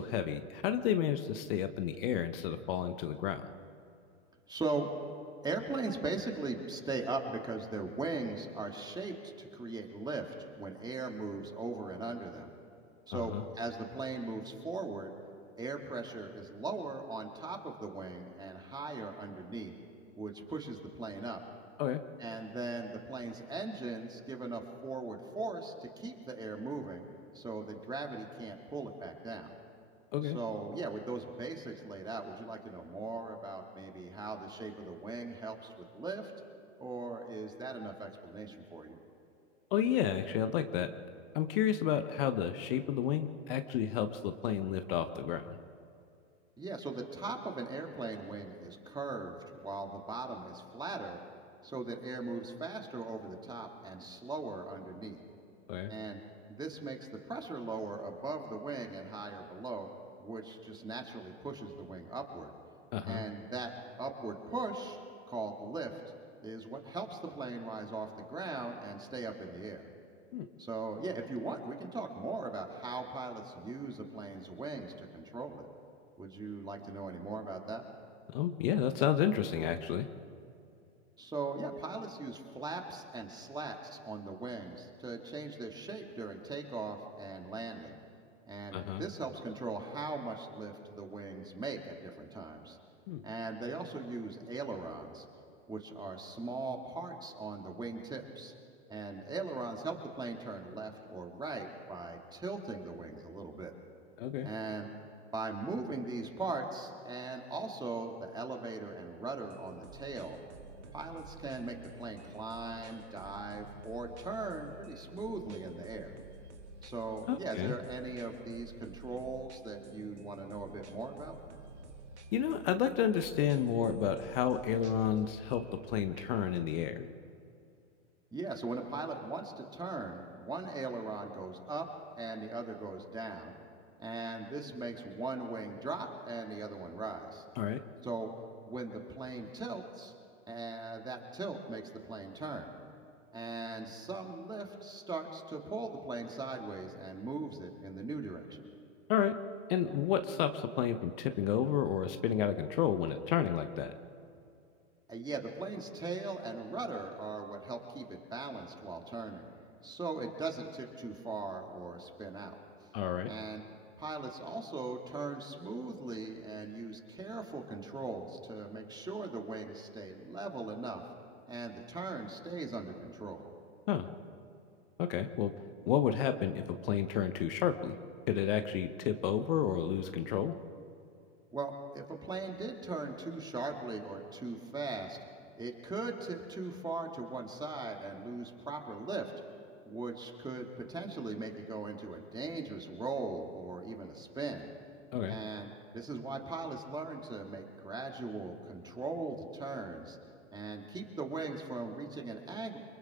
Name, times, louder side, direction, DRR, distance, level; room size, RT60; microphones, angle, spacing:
voice 1, 0.0-3.5 13.1-13.4 21.8-22.0 30.1-30.4 39.7-40.9 41.3-45.6 55.7-55.9 62.9-63.2 70.3-70.5 78.3-80.1 88.7-89.0 93.1-93.2 104.2-104.5 117.3-117.7 122.3-127.1 137.6-137.8 149.1-149.3 149.7-153.9 162.9-163.3 173.9-174.1 175.0-175.5 175.9-178.0 178.3-180.5 195.1-195.4, left 10 dB, 55° left, 9 dB, 1.2 m, -31 dB
voice 2, 4.5-4.9 5.4-12.5 13.1-15.1 15.6-19.7 20.2-21.4 22.2-27.0 27.3-29.5 30.2-36.3 36.8-39.0 46.6-51.2 51.6-55.2 55.9-56.2 56.5-59.9 60.2-62.5 63.0-63.7 64.0-65.0 65.3-66.0 66.4-69.8 70.6-75.7 76.2-77.8 81.2-88.0 88.5-92.8 93.2-95.3 95.7-98.5 98.9-103.7 104.4-104.9 105.3-110.4 110.9-116.1 116.8-121.4 128.3-131.9 132.2-133.5 134.0-137.4 138.0-138.3 138.6-140.1 140.5-142.7 143.3-148.7 155.1-159.5 159.8-162.9 163.3-163.6 164.0-171.1 171.5-173.4 181.5-185.2 185.6-189.3 189.9-194.7 195.3-195.7 195.9-200.2 200.5-202.8, right 3 dB, 10° right, 2 dB, 2.5 m, -40 dB
sound 1, 109.5-126.4, right 2 dB, 80° right, 2.1 m, -51 dB
29.5 x 24.0 x 3.8 m, 2.5 s
hypercardioid pair, 100°, 34 cm